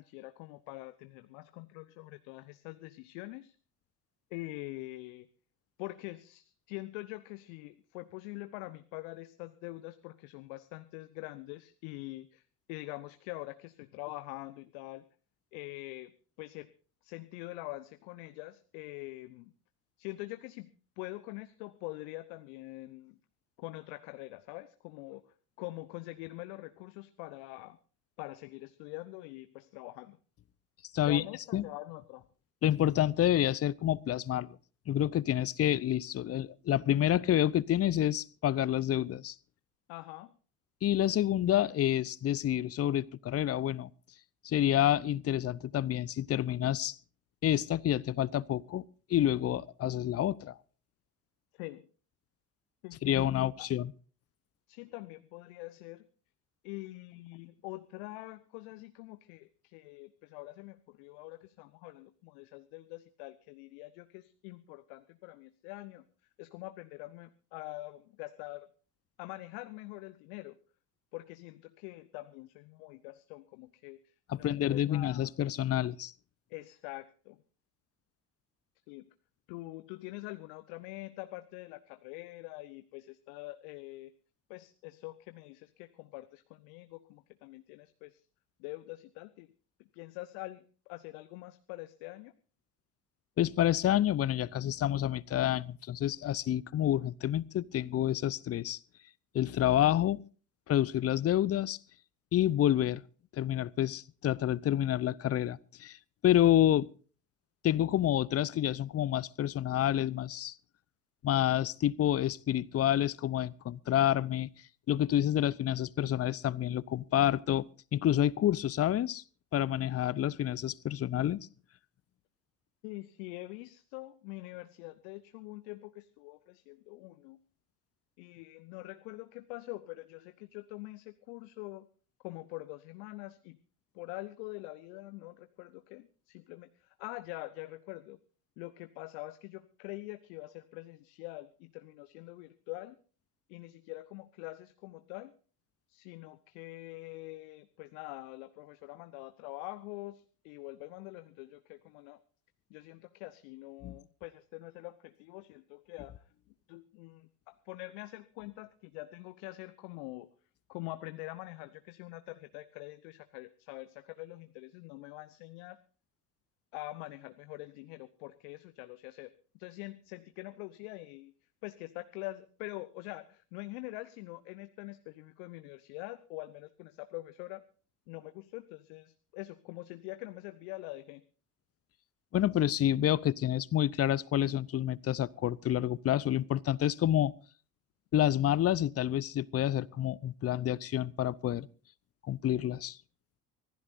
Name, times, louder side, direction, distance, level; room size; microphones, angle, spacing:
voice 1, 0.0-3.6 4.3-5.3 5.8-12.4 12.7-15.0 15.5-16.1 16.4-16.7 17.0-19.5 20.0-23.2 23.6-27.8 28.2-30.2 31.0-32.3 39.9-40.3 51.5-51.9 52.8-53.7 54.7-56.1 56.6-66.1 66.4-68.7 69.2-70.6 71.1-75.3 76.5-77.4 78.9-79.1 79.5-84.1 84.5-88.2 88.6-89.5 89.8-92.3 122.8-127.4 128.2-131.9 132.2-133.6 133.9-138.2 138.6-143.0 143.5-145.3 145.9-152.2 152.7-156.3 156.7-160.3 160.7-165.8 166.7-171.3 171.6-177.6 178.1-181.2, left 20 dB, 60° left, 0.9 m, -44 dB
voice 2, 32.6-34.6 34.9-39.3 40.8-43.9 44.4-47.0 47.4-48.8 49.1-50.5 53.0-53.9 74.3-76.1 93.4-98.8 99.3-100.2 100.7-101.8 102.3-103.0 103.3-106.0 106.2-106.9 107.6-110.5 111.2-114.5 114.9-119.2 119.5-121.4 153.8-153.9 182.3-187.3 188.1-191.7 192.3-193.0, left 12 dB, 30° left, 0.7 m, -28 dB
24.5 x 16.0 x 2.6 m
figure-of-eight pair, 60°, 46 cm